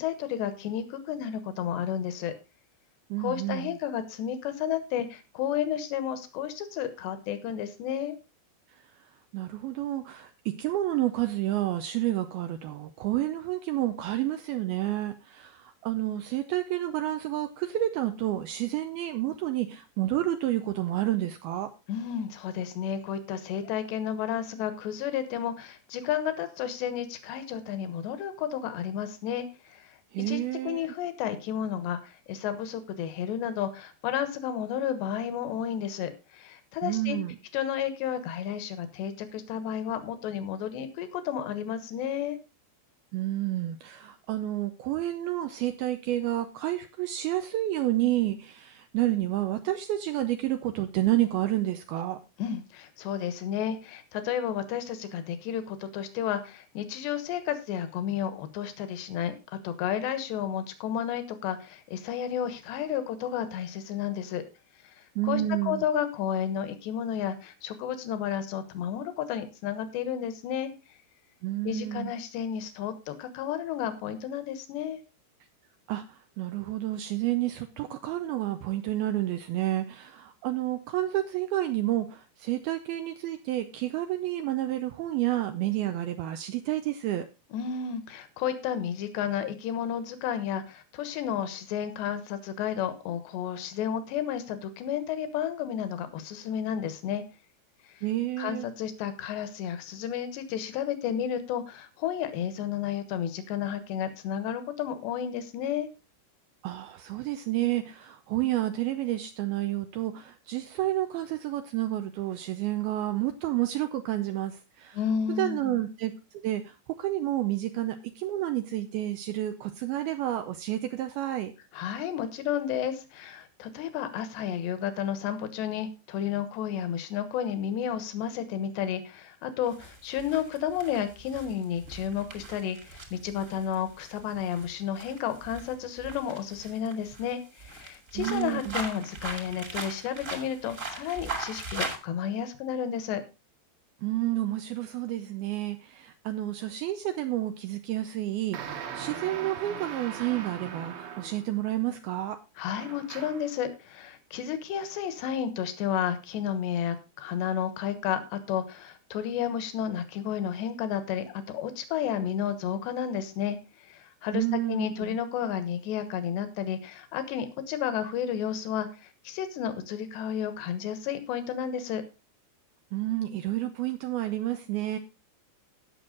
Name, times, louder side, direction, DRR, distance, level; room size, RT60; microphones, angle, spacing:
voice 1, 0.0-2.3 3.2-8.2 21.9-30.0 30.3-30.4 30.6-37.2 37.5-42.4 52.4-64.4 65.2-70.7 71.6-75.0 87.5-97.2 98.4-105.9 114.9-115.8 121.7-143.2 152.6-163.6 163.8-172.0, left 9 dB, 75° left, 10 dB, 3.3 m, -32 dB
voice 2, 3.1-3.8 9.3-21.7 30.1-30.9 36.8-37.4 43.1-52.2 65.2-65.8 71.4-72.1 75.9-87.3 98.0-98.7 106.6-115.0 115.4-121.5 138.1-138.8 144.0-152.4 164.3-165.1 172.9-175.0, right 14 dB, 85° right, 8 dB, 2.2 m, -30 dB
sound 1, 129.7-142.0, right 3 dB, 30° right, 1.4 m, -40 dB
sound 2, 148.5-151.6 152.8-153.6, right 8 dB, 65° right, 2.6 m, -39 dB
16.5 x 6.1 x 3.8 m, 0.29 s
omnidirectional pair, 5.1 m